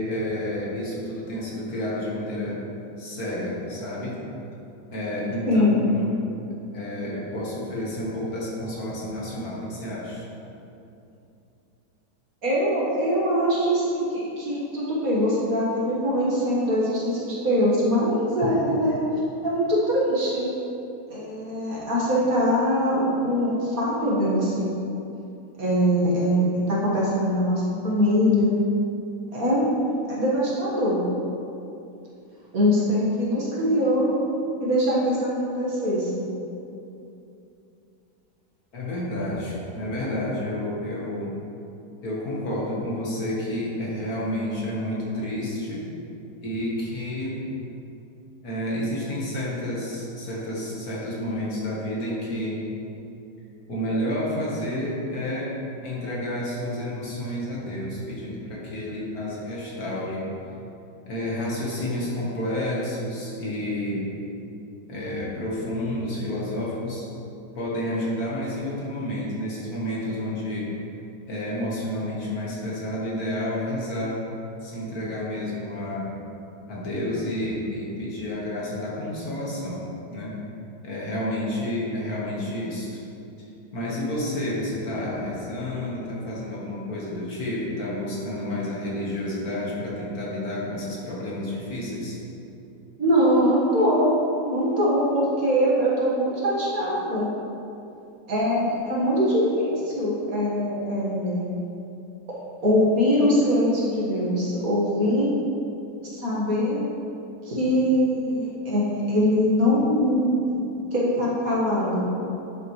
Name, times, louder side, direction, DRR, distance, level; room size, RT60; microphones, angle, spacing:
voice 1, 0.0-2.6 3.0-4.2 4.9-5.6 5.9-6.2 6.7-10.3 38.7-41.4 42.0-45.9 46.4-47.4 48.4-52.6 53.7-60.3 61.1-64.1 64.9-67.1 67.6-70.7 71.3-74.2 74.6-76.1 76.7-79.8 80.1-80.4 80.8-83.0 83.4-83.5 83.7-92.2, left 1 dB, 55° left, -5 dB, 1.9 m, -30 dB
voice 2, 5.5-5.8 12.4-19.0 19.4-20.5 21.1-24.7 25.6-28.6 29.3-29.7 30.1-31.0 32.5-34.2 34.6-36.2 93.0-94.1 94.4-97.3 98.3-101.5 102.6-105.3 106.1-106.8 107.4-110.6 110.9-112.1, equal, 55° right, -7 dB, 2.0 m, -22 dB
10.5 x 5.7 x 3.2 m, 2.7 s
omnidirectional pair, 1.9 m